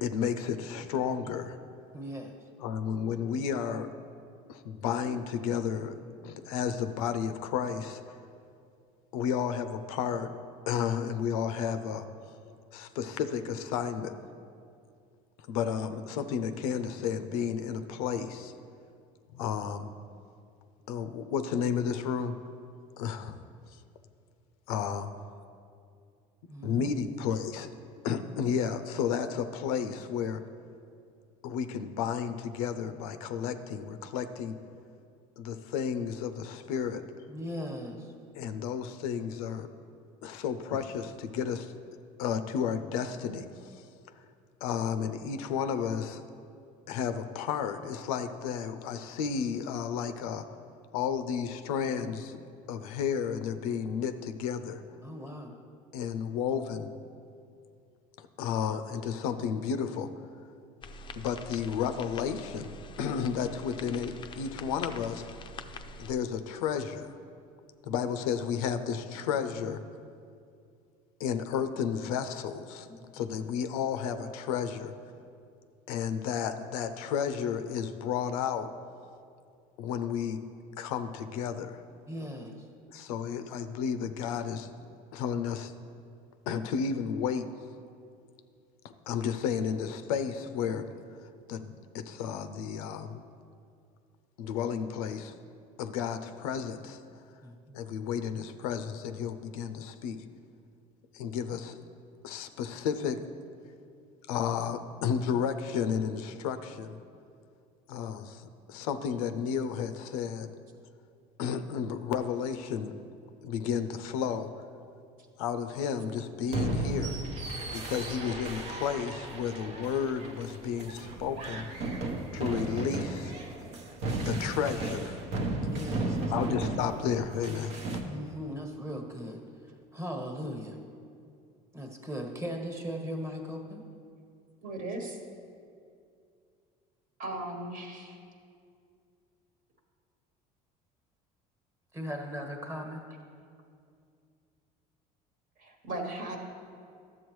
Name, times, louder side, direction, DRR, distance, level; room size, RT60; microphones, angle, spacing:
voice 1, 0.0-1.6 2.6-3.9 4.5-8.0 9.1-10.3 10.7-12.1 12.7-14.1 15.4-18.5 19.3-19.9 20.9-22.4 23.0-23.4 24.7-25.1 26.6-27.7 28.0-30.4 31.4-34.6 35.4-37.0 38.4-39.7 40.2-41.7 42.2-43.8 44.6-46.2 46.9-50.5 50.9-52.4 52.7-54.8 55.9-56.9 58.2-60.1 61.2-65.3 66.0-67.1 67.8-69.8 71.2-72.9 73.1-74.9 75.9-78.7 79.8-80.4 80.8-81.8 82.9-84.7 85.1-85.7 86.5-87.5 89.1-90.9 91.5-93.2 94.4-95.4 95.8-97.0 97.7-100.2 101.1-101.8 102.2-103.2 104.3-107.0 107.9-110.5 111.4-113.0 113.4-114.6 115.4-117.2 117.7-121.7 122.3-123.3 124.3-125.2 126.3-127.7, left 7 dB, 90° left, 10 dB, 0.5 m, -32 dB
voice 2, 1.9-2.3 26.5-27.0 37.3-38.1 55.0-55.6 67.8-68.0 72.9-73.4 82.1-82.7 90.7-90.8 97.4-97.8 125.6-126.6 128.0-130.8 131.7-133.8 141.9-143.0, equal, 15° right, 2 dB, 1.3 m, -39 dB
sound 1, 60.8-66.1, left 2 dB, 25° left, 0.4 m, -45 dB
sound 2, 116.5-128.0, right 2 dB, 70° right, 1.1 m, -35 dB
voice 3, 134.6-135.2 137.2-138.2 145.6-146.4, right 1 dB, 50° right, 2 dB, 1.4 m, -37 dB
11.5 x 7.4 x 3.1 m, 2.4 s
supercardioid pair, 95°, 18 cm